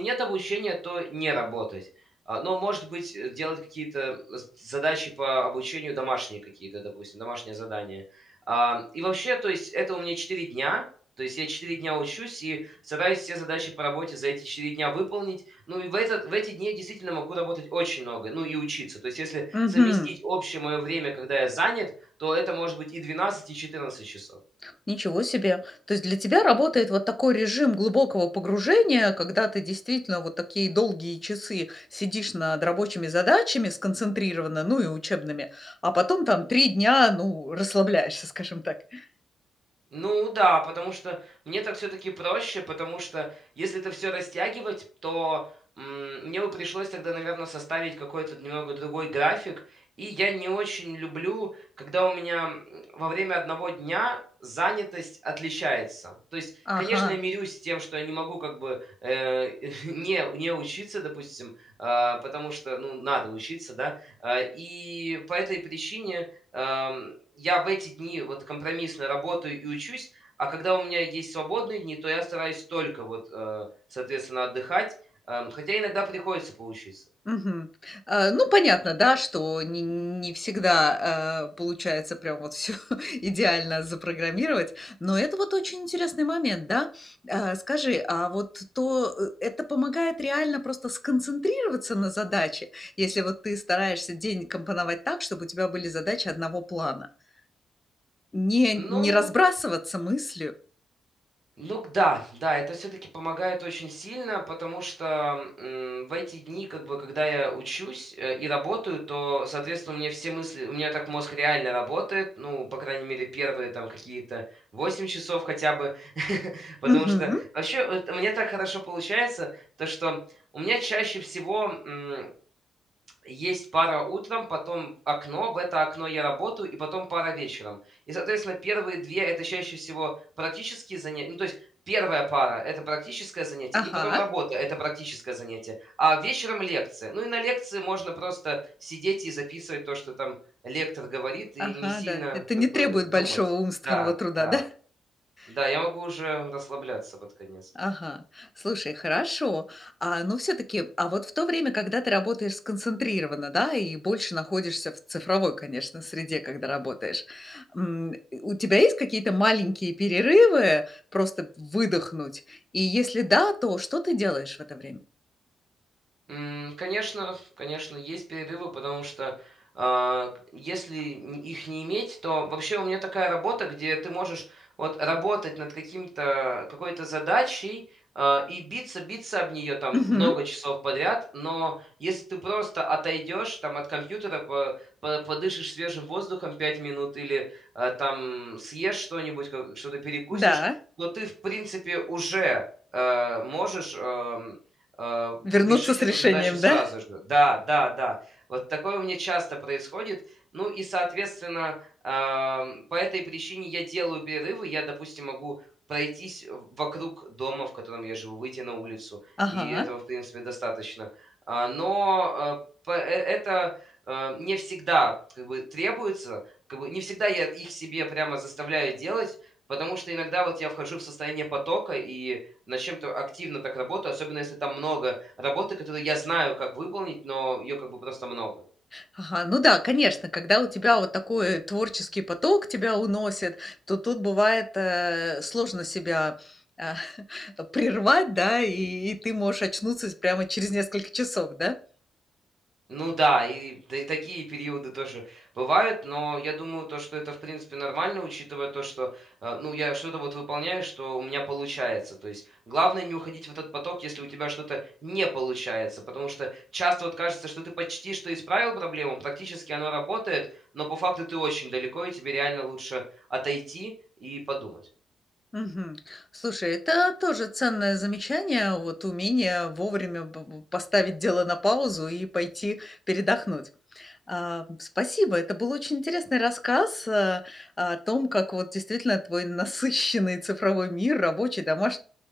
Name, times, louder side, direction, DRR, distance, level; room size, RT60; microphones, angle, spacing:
voice 1, 0.0-1.9 2.3-10.8 11.2-21.9 22.2-24.4 39.9-44.7 45.0-45.4 45.8-49.5 50.0-56.5 56.8-58.8 59.0-66.2 66.5-70.1 70.4-73.6 73.9-74.9 75.3-77.0 98.7-99.3 101.6-114.4 114.7-117.3 117.5-120.2 120.5-122.3 123.2-127.8 128.1-130.1 130.4-131.5 131.9-140.3 140.6-142.4 142.7-143.4 143.8-144.1 144.4-144.6 145.5-147.7 166.3-177.8 178.1-184.7 185.0-190.6 191.0-192.6 192.9-194.6 195.0-195.9 196.3-198.1 198.5-200.2 200.5-205.5 205.9-209.2 209.5-212.6 212.9-216.4 216.7-219.3 219.7-222.4 222.7-228.5 242.9-260.5 260.7-263.0 263.3-263.9 264.2-264.8, right 2 dB, 50° right, 2 dB, 1.1 m, -30 dB
voice 2, 19.5-20.1 24.6-39.1 56.7-57.1 77.3-97.1 98.3-100.5 116.8-117.4 133.7-134.2 141.6-144.6 145.4-145.5 147.8-165.0 179.9-180.3 190.3-190.8 195.4-196.8 209.4-209.9 228.9-241.8 265.5-273.6 274.0-282.0, left 2 dB, 25° left, 9 dB, 0.5 m, -26 dB
3.1 x 2.2 x 3.5 m, 0.41 s
supercardioid pair, 65°, 0 cm